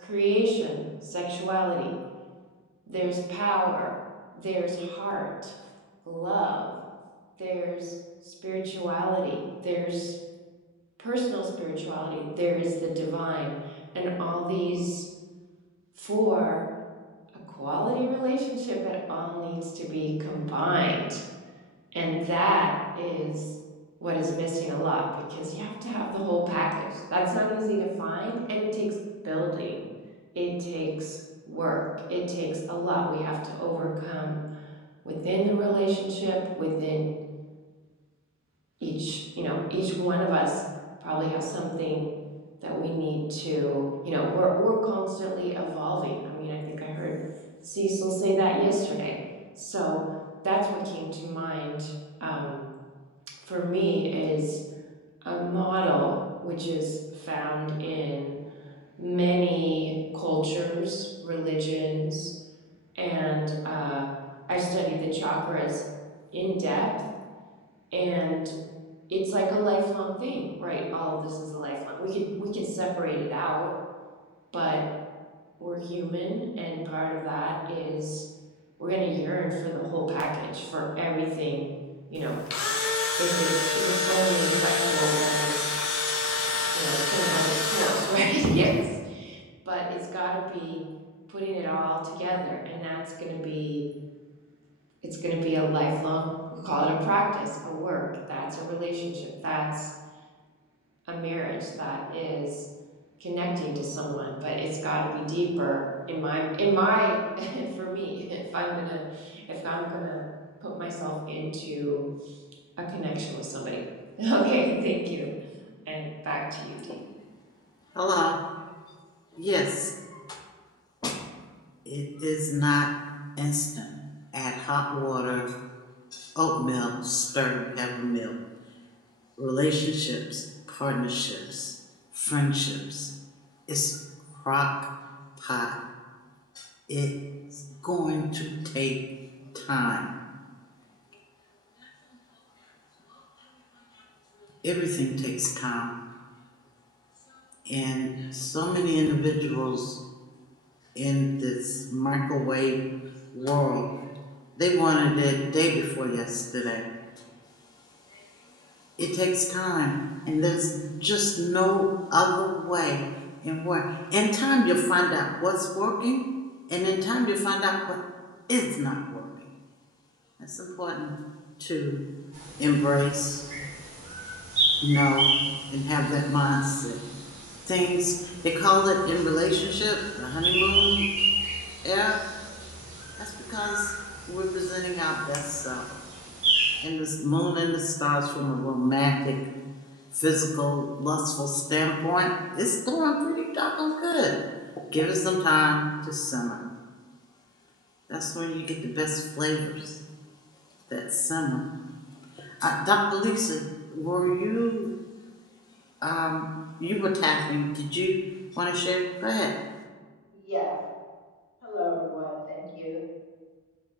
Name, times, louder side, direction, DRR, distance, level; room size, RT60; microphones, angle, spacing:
voice 1, 0.0-1.9 2.9-3.9 4.3-5.5 6.1-6.8 7.4-7.9 8.2-9.4 9.6-10.1 11.0-15.1 16.0-16.6 17.6-21.2 21.9-22.7 22.9-23.5 24.0-28.9 29.2-29.8 30.4-31.2 31.5-31.8 32.1-34.6 35.0-37.1 38.8-40.6 41.0-42.0 42.6-47.1 47.6-49.2 49.6-50.0 50.4-51.9 52.2-52.6 53.5-54.6 55.2-58.3 58.6-62.3 62.9-64.1 64.5-65.8 66.3-66.9 67.9-68.5 69.1-73.7 74.5-74.8 75.6-78.2 78.8-81.7 82.1-82.4 83.2-85.8 86.7-88.7 89.1-89.4 89.7-90.8 91.3-93.8 95.2-99.9 101.1-102.5 103.2-110.2 110.6-112.3 112.9-113.8 114.2-115.3 115.6-117.0, right 1 dB, 70° right, -2 dB, 0.8 m, -28 dB
Engine / Drill, 82.3-88.5, left 4 dB, 85° left, 0.5 m, -27 dB
voice 2, 117.9-118.4 119.3-120.4 121.0-121.2 121.9-122.9 123.4-123.9 124.3-125.5 126.1-128.3 129.4-131.7 132.1-133.1 133.7-134.0 134.3-134.7 135.4-135.7 136.6-137.1 137.5-139.0 139.5-140.1 144.6-145.9 147.7-150.0 151.0-152.8 153.3-153.8 154.6-156.8 158.1-158.3 159.0-159.9 160.3-163.0 163.4-166.2 166.7-168.0 168.5-169.3 170.4-171.1 171.6-172.0 172.6-173.4 174.8-175.3 175.7-177.0 177.7-181.1 181.8-182.2 183.2-183.9 184.3-185.8 186.8-189.4 190.1-194.3 194.9-196.6 198.1-200.0 200.9-201.6 202.4-204.9 206.0-206.5 206.8-208.2 208.5-209.5, left 1 dB, 20° left, 2 dB, 0.3 m, -26 dB
sound 1, 172.3-186.8, right 2 dB, 35° right, 0.7 m, -30 dB
voice 3, 210.3-210.8 211.6-213.0, left 1 dB, 70° left, -3 dB, 1.0 m, -31 dB
3.0 x 2.5 x 3.9 m, 1.4 s
head